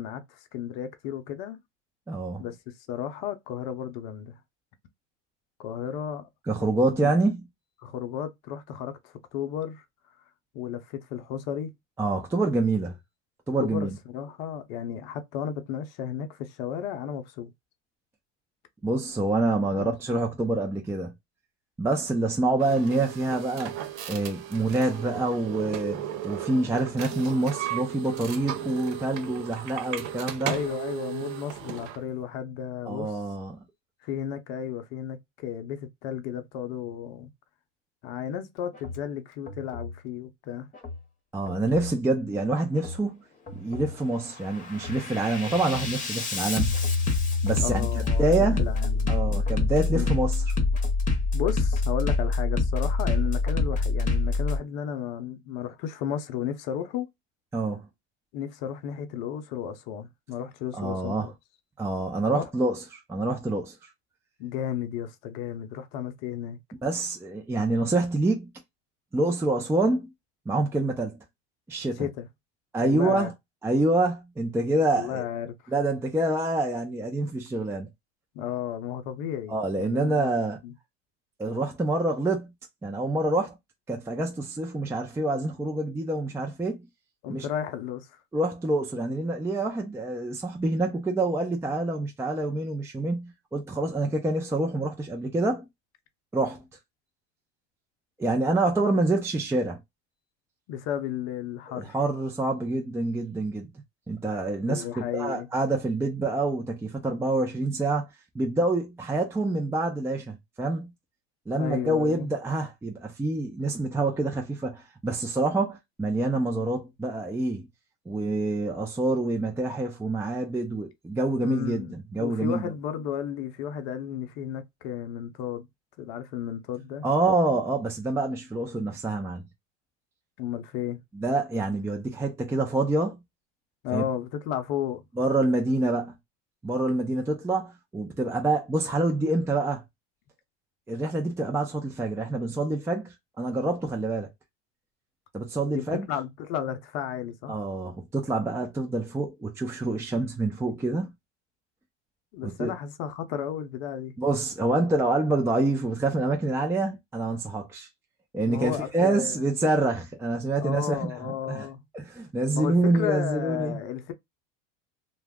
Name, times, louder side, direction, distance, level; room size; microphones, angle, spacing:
voice 1, 0.0-1.6 2.4-4.4 5.6-6.3 7.0-7.1 7.8-9.8 10.5-11.7 13.6-17.5 19.7-20.2 30.4-33.2 34.0-37.3 38.0-40.7 47.6-49.3 49.9-50.1 51.3-57.1 58.3-61.3 62.3-62.5 64.4-66.6 72.0-72.3 72.8-73.3 75.0-75.7 78.3-80.3 80.6-80.7 87.2-88.2 100.7-102.0 104.7-105.5 111.6-112.3 121.4-125.7 126.0-127.1 130.4-131.0 133.8-135.0 145.7-147.6 152.3-154.1 158.5-159.5 160.6-161.8 162.5-164.1, left 9 dB, 60° left, 0.7 m, -33 dB
voice 2, 2.1-2.5 6.5-7.5 12.0-13.0 13.5-14.0 18.8-21.1 21.8-23.8 24.1-30.5 32.9-33.6 41.3-43.2 43.5-46.7 47.4-47.9 48.2-48.6 49.1-50.4 57.5-57.9 60.7-61.3 61.8-62.8 63.1-63.7 66.8-68.5 69.1-70.1 70.5-71.2 71.7-72.1 72.7-73.3 73.6-75.2 75.7-77.9 79.5-80.6 81.4-82.5 82.8-83.6 83.9-86.9 87.3-87.5 88.3-95.7 96.3-96.6 98.2-99.8 101.7-103.7 104.1-108.1 108.3-110.9 111.5-117.7 118.1-122.7 127.0-129.4 131.1-133.2 133.9-134.0 135.2-136.1 136.6-139.8 140.9-144.3 145.3-146.1 147.5-151.1 152.4-152.7 154.2-157.9 158.3-161.6 161.9-163.8, right 2 dB, 5° right, 0.5 m, -27 dB
sound 1, 22.6-32.0, right 11 dB, 75° right, 0.8 m, -35 dB
Bass drum, 38.7-39.0 39.5-39.9 40.7-41.0 41.5-41.9 42.7-43.0 43.5-44.0 44.4-54.6, left 3 dB, 20° left, 0.9 m, -26 dB
2.3 x 2.0 x 3.4 m
hypercardioid pair, 100°, 36 cm